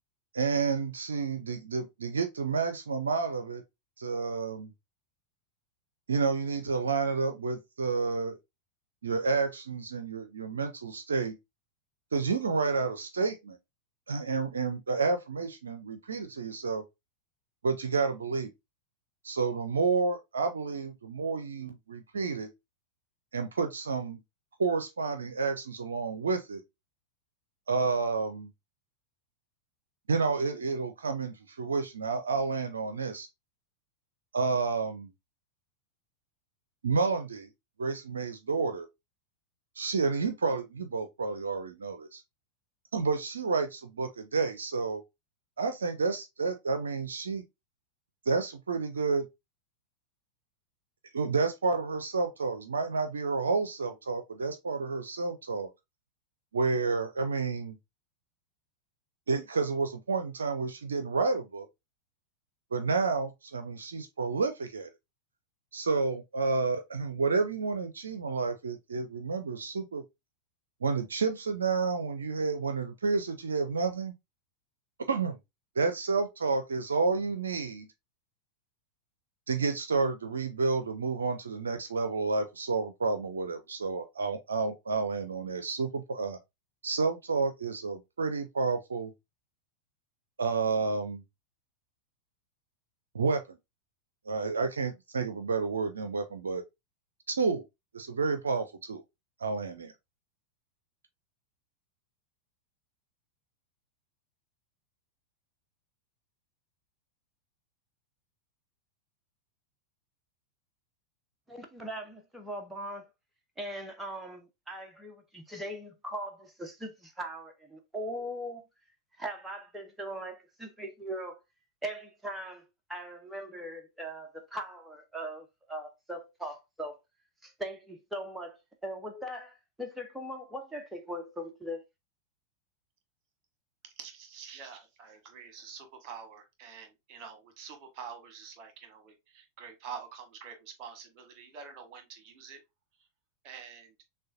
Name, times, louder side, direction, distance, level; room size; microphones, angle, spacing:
voice 1, 0.3-3.6 4.0-4.7 6.1-8.4 9.0-11.3 12.1-13.6 14.1-16.8 17.6-18.5 19.2-22.5 23.3-24.2 24.6-26.6 27.7-28.5 30.1-33.3 34.3-35.1 36.8-37.5 37.8-38.9 39.8-42.2 42.9-45.0 45.6-47.4 48.3-49.3 51.1-55.7 56.5-57.8 59.3-61.7 62.7-64.9 65.7-70.0 70.8-74.1 75.1-75.4 75.8-77.9 79.5-86.4 86.8-89.1 90.4-91.2 93.1-93.6 94.3-96.6 97.3-97.6 97.9-99.0 99.4-99.9, right 4 dB, 70° right, 0.5 m, -30 dB
voice 2, 111.5-113.1 113.6-118.6 119.2-121.4 121.8-122.6 122.9-127.0 127.4-131.8, equal, 5° right, 0.7 m, -40 dB
voice 3, 134.0-142.6 143.4-143.9, right 6 dB, 40° right, 1.2 m, -46 dB
6.2 x 2.3 x 2.4 m
figure-of-eight pair, 90°, 0 cm